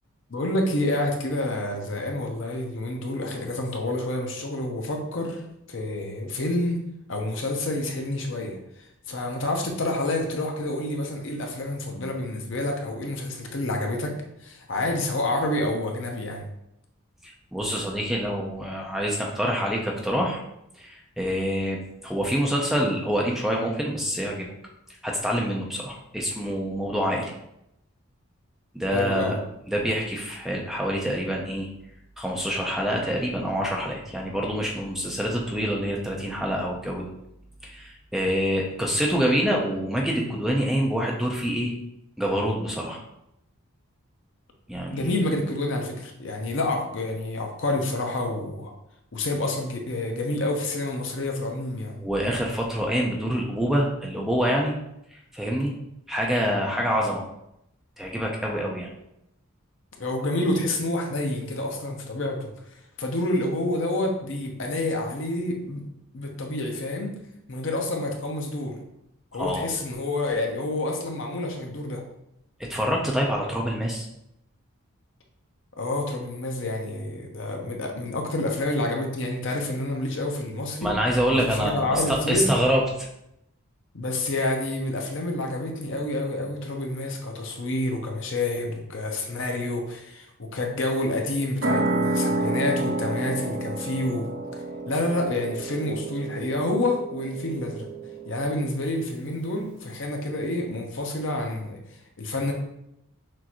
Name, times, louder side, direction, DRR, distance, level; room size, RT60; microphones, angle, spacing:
voice 1, 0.3-5.4 5.7-6.8 7.1-8.6 9.1-16.4 28.9-29.4 44.9-48.7 49.1-52.0 60.0-62.5 63.0-65.8 66.1-67.1 67.5-68.8 69.3-72.0 75.8-80.9 81.3-82.5 83.9-94.3 94.9-97.9 98.3-101.8 102.2-102.5, left 2 dB, 60° left, 2 dB, 0.7 m, -28 dB
voice 2, 17.2-20.4 20.8-24.5 25.0-27.3 28.7-29.3 29.7-31.7 32.2-37.0 37.6-41.7 42.2-43.0 44.7-45.1 52.0-54.7 55.3-55.7 56.1-57.2 58.0-58.9 69.4-69.6 72.6-74.1 80.8-83.1, equal, ahead, -2 dB, 0.5 m, -26 dB
sound 1, 91.6-98.8, right 2 dB, 50° right, 0.5 m, -30 dB
6.1 x 2.6 x 3.0 m, 0.81 s
head